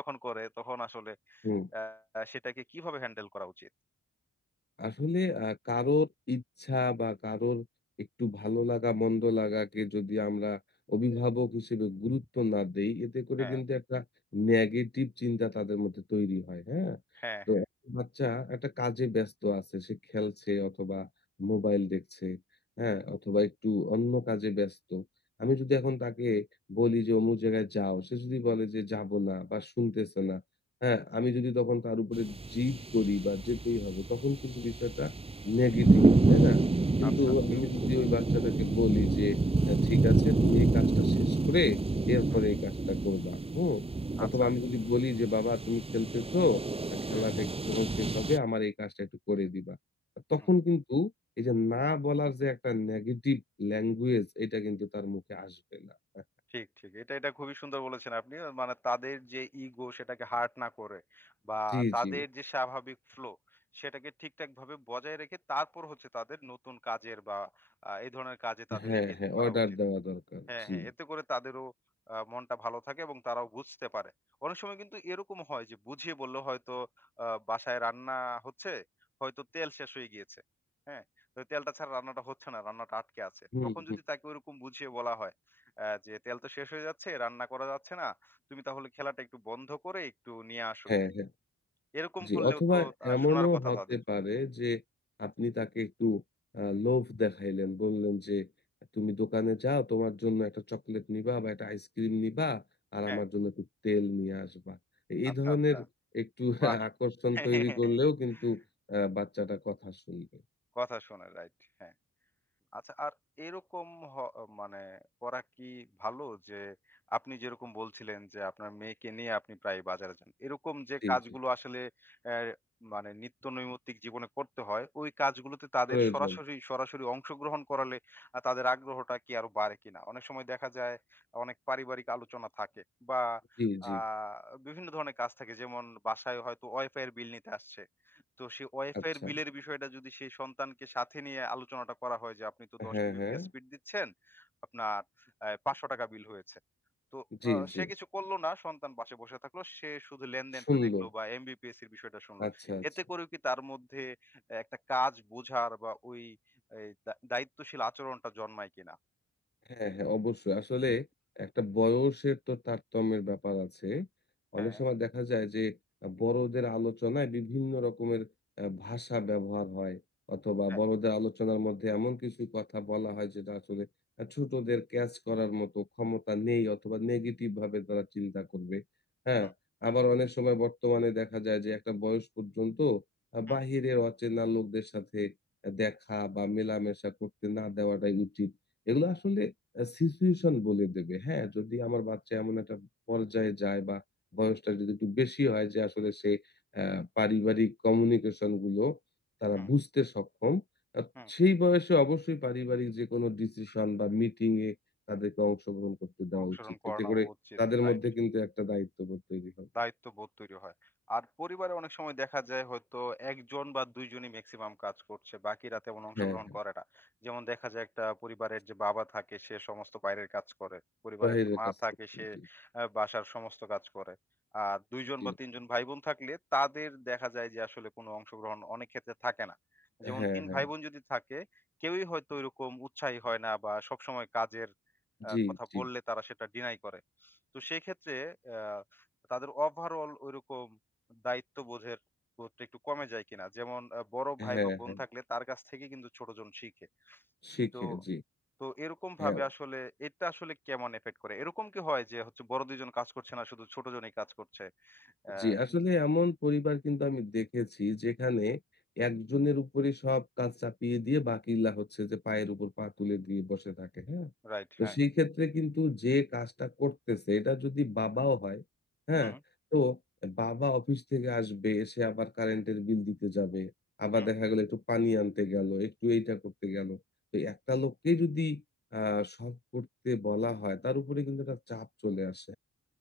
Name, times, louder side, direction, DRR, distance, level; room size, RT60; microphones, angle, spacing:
voice 1, 0.0-1.5 1.7-3.7 12.1-12.2 13.4-13.6 17.2-17.5 37.0-37.1 44.2-44.5 47.1-47.3 56.5-63.4 63.7-69.6 70.5-71.7 72.1-74.1 74.4-76.9 77.2-78.8 79.2-80.2 80.9-81.0 81.4-83.3 83.8-85.3 85.8-90.9 91.9-93.5 93.7-93.8 103.1-103.2 105.4-105.8 106.6-106.8 107.3-107.9 110.8-111.5 111.8-111.9 112.7-132.7 133.0-142.5 142.8-144.5 144.7-145.0 145.4-146.6 147.1-150.6 151.0-152.5 152.8-156.4 156.7-159.0 164.6-164.8 170.7-170.8 183.5-183.6 199.6-199.7 201.2-201.3 206.3-207.3 207.8-208.0 209.7-210.7 211.1-224.2 224.5-229.6 230.0-231.5 231.8-234.7 235.2-235.4 235.7-239.0 239.3-240.8 241.1-242.0 242.4-246.7 247.1-247.2 247.7-248.0 248.6-254.3 254.5-255.5 264.4-265.0 269.2-269.4 274.2-274.3, left 1 dB, 5° left, 3.9 m, -38 dB
voice 2, 4.8-7.6 8.0-10.6 10.9-14.0 14.3-17.0 17.5-21.1 21.4-22.4 22.8-25.0 25.4-30.4 30.8-35.1 35.4-36.6 37.0-39.4 39.7-41.8 42.1-43.8 44.2-46.6 46.9-49.8 50.3-51.1 51.4-56.2 61.7-62.2 68.7-70.9 83.5-84.0 90.9-91.3 92.2-94.8 95.2-96.2 96.5-98.5 99.0-102.6 102.9-103.5 103.8-104.8 105.1-105.8 106.1-108.6 108.9-110.3 121.0-121.2 125.9-126.4 133.6-134.0 139.2-139.3 142.8-143.5 147.4-147.9 150.5-151.1 152.4-152.8 159.7-161.1 161.4-164.1 164.5-165.8 166.0-168.3 168.6-170.0 170.3-173.9 174.2-178.8 179.3-179.5 179.8-183.0 183.3-185.3 185.6-188.5 188.9-194.0 194.3-196.4 196.7-199.0 199.4-200.6 200.9-204.7 205.1-206.6 206.8-207.3 207.6-209.7 216.2-216.6 221.2-221.7 222.4-222.5 225.2-225.3 230.0-230.6 235.2-235.9 244.4-245.0 247.4-248.2 249.2-249.4 255.4-258.6 259.0-264.3 264.8-268.6 269.1-269.4 269.7-273.7 274.0-277.0 277.3-278.6 278.9-282.5, left 3 dB, 30° left, 2.2 m, -30 dB
sound 1, 32.2-48.4, right 3 dB, 15° right, 0.8 m, -28 dB
open air
cardioid pair, 70°, 34 cm